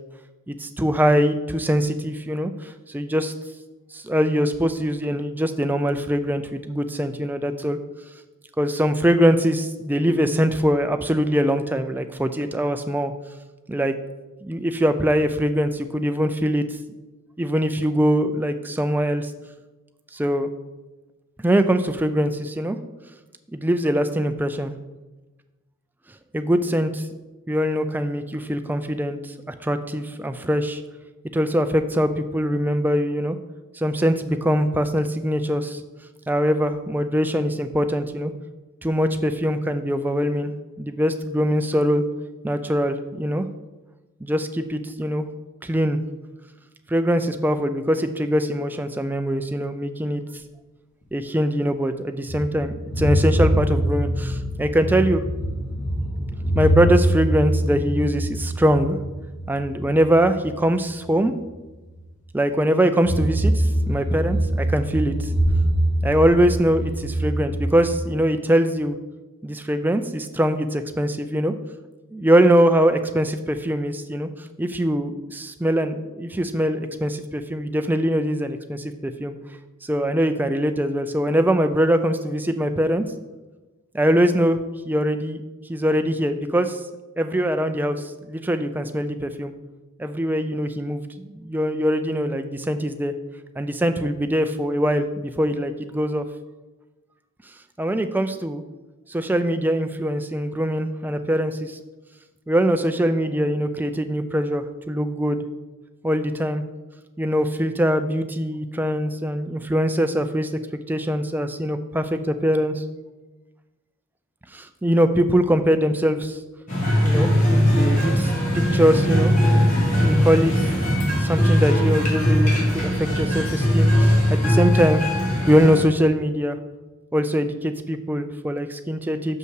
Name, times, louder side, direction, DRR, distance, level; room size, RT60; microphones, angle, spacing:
voice 1, 0.5-3.3 3.9-7.8 8.6-13.1 13.7-13.9 14.4-16.8 17.4-19.3 20.1-20.5 21.4-22.8 23.5-24.7 26.3-27.1 27.5-30.8 31.3-33.4 33.7-35.8 36.3-38.3 38.8-42.0 42.4-43.5 44.2-45.2 45.6-46.0 46.9-50.2 51.1-55.2 56.5-59.0 59.5-61.3 62.3-65.3 66.0-69.0 69.4-71.5 72.1-79.4 79.8-83.0 83.9-84.6 84.8-85.4 85.7-86.8 87.2-89.5 90.0-93.1 93.6-96.3 97.8-98.6 99.1-101.8 102.5-105.5 106.0-106.6 107.2-110.5 110.9-112.8 114.5-116.4 117.0-117.3 117.7-119.3 120.0-120.5 121.2-126.6 127.1-129.4, equal, 10° right, 8 dB, 0.3 m, -22 dB
Dragon wakes up, 52.3-60.8 61.2-61.3 63.0-67.7, right 1 dB, 55° left, 2.2 m, -24 dB
sound 1, 116.7-125.8, equal, 35° left, 1.8 m, -20 dB
5.9 x 5.5 x 6.3 m, 1.2 s
head